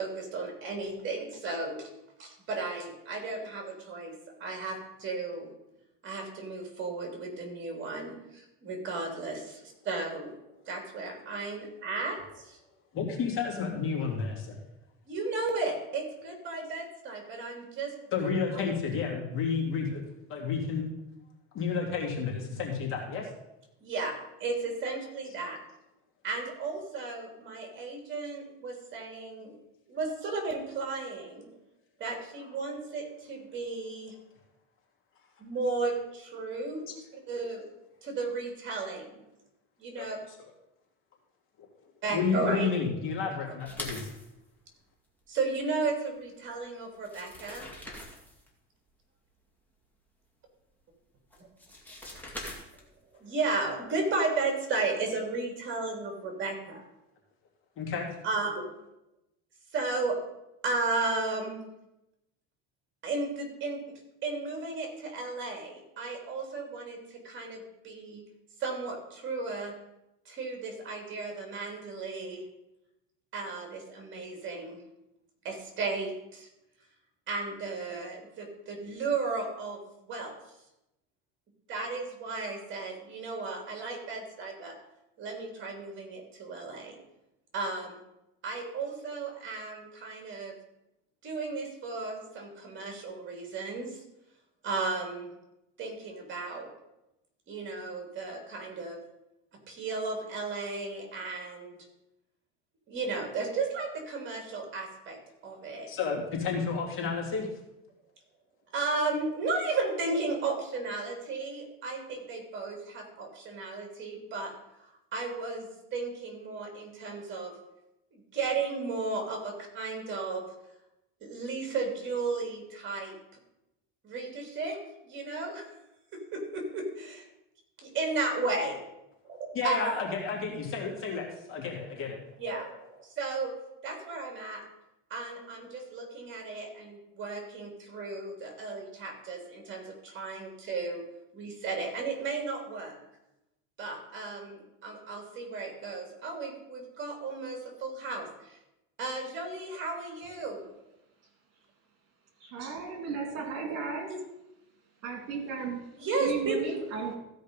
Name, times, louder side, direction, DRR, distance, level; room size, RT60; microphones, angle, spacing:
voice 1, 0.0-1.9 2.2-5.5 6.0-10.3 10.6-12.6 15.1-18.1 18.5-18.6 23.8-25.6 26.2-29.5 29.9-31.5 32.0-34.2 35.4-36.8 37.3-37.6 38.0-39.2 39.8-40.2 42.0-42.7 45.3-47.7 51.4-51.5 53.1-56.8 58.2-58.7 59.7-60.2 60.6-61.6 63.0-63.8 64.2-68.2 68.6-69.7 70.2-72.4 73.3-74.8 75.4-76.5 77.3-80.4 81.7-84.8 85.2-87.0 87.5-88.0 88.4-90.5 91.2-94.0 94.6-95.3 95.8-96.7 97.5-99.0 99.7-101.8 102.9-105.9 108.7-114.5 114.8-117.5 118.1-120.4 121.2-123.1 124.0-125.7 126.1-127.3 127.8-128.8 129.2-130.0 132.4-133.5 133.8-134.6 135.1-141.0 141.3-143.0 143.8-148.6 149.0-150.7 153.7-153.8 156.0-156.6, right 3 dB, 40° right, 2 dB, 3.2 m, -34 dB
voice 2, 12.9-14.6 18.1-20.0 20.3-20.9 21.5-23.3 40.0-40.1 42.1-44.0 57.8-58.1 105.9-107.5 129.5-132.2, left 5 dB, 45° left, -2 dB, 3.2 m, -31 dB
sound 1, 43.6-44.3 46.5-46.6 47.0-48.5 51.3-53.0, left 1 dB, 5° left, 2.2 m, -43 dB
voice 3, 152.4-154.1 155.0-155.8 156.2-157.2, right 5 dB, 60° right, 3 dB, 2.8 m, -34 dB
15.5 x 5.2 x 5.3 m, 0.90 s
cardioid pair, 135°, 29 cm